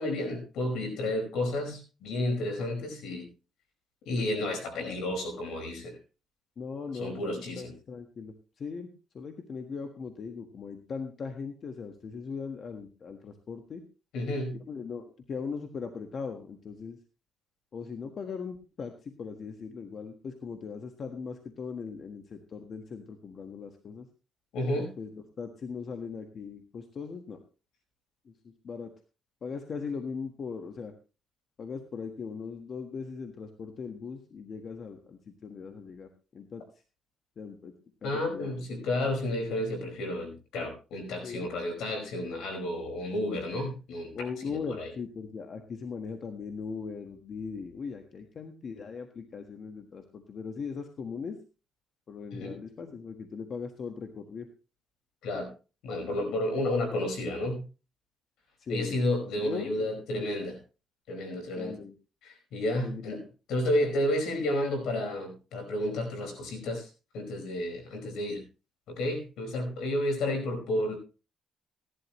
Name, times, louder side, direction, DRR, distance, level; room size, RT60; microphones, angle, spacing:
voice 1, 0.0-3.3 4.1-6.0 7.0-7.7 14.1-14.6 24.5-24.9 38.0-44.9 52.3-52.5 55.2-55.5 55.8-57.6 58.7-60.6 61.1-61.8 62.2-63.2 63.5-66.9 67.1-68.4 68.9-70.9, left 1 dB, 80° left, 4 dB, 5.3 m, -31 dB
voice 2, 6.6-13.8 14.5-17.0 17.7-24.1 24.7-27.4 28.2-28.9 29.4-30.9 31.6-36.8 37.4-37.7 38.0-38.7 39.2-39.4 41.2-41.5 44.1-51.4 52.1-54.5 58.6-59.0 59.4-60.4 61.6-61.9 62.8-63.2, left 5 dB, 50° left, 5 dB, 1.5 m, -39 dB
16.0 x 11.5 x 3.1 m, 0.32 s
cardioid pair, 90°, 0 cm